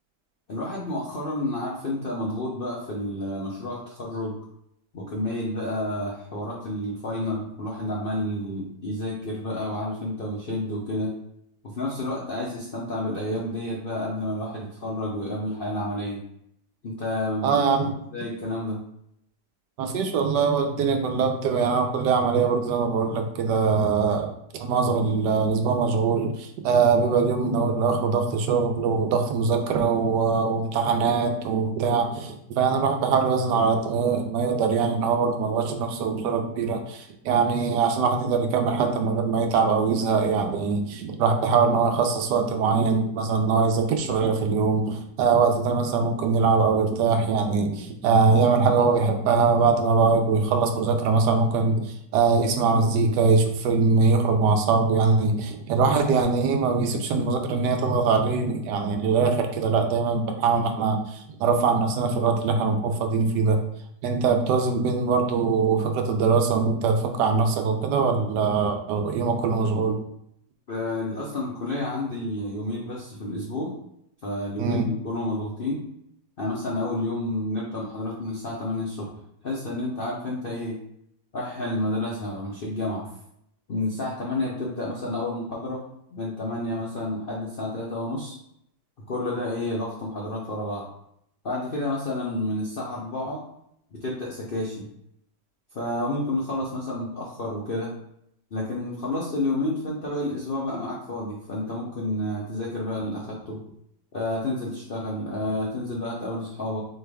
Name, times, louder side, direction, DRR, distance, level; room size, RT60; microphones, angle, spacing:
voice 1, 0.5-4.3 4.9-11.1 11.6-16.2 16.8-17.5 18.1-18.8 70.7-73.7 74.2-75.8 76.4-79.1 79.4-80.8 81.3-83.1 83.7-85.8 86.1-88.3 89.1-90.9 91.4-93.4 93.9-94.9 95.7-97.9 98.5-103.6 104.1-106.8, left 1 dB, 60° left, -4 dB, 0.6 m, -30 dB
voice 2, 17.4-17.9 19.8-24.3 24.6-63.6 64.0-70.0 74.6-74.9, right 4 dB, 80° right, 5 dB, 1.2 m, -22 dB
4.0 x 3.3 x 3.4 m, 0.74 s
omnidirectional pair, 1.9 m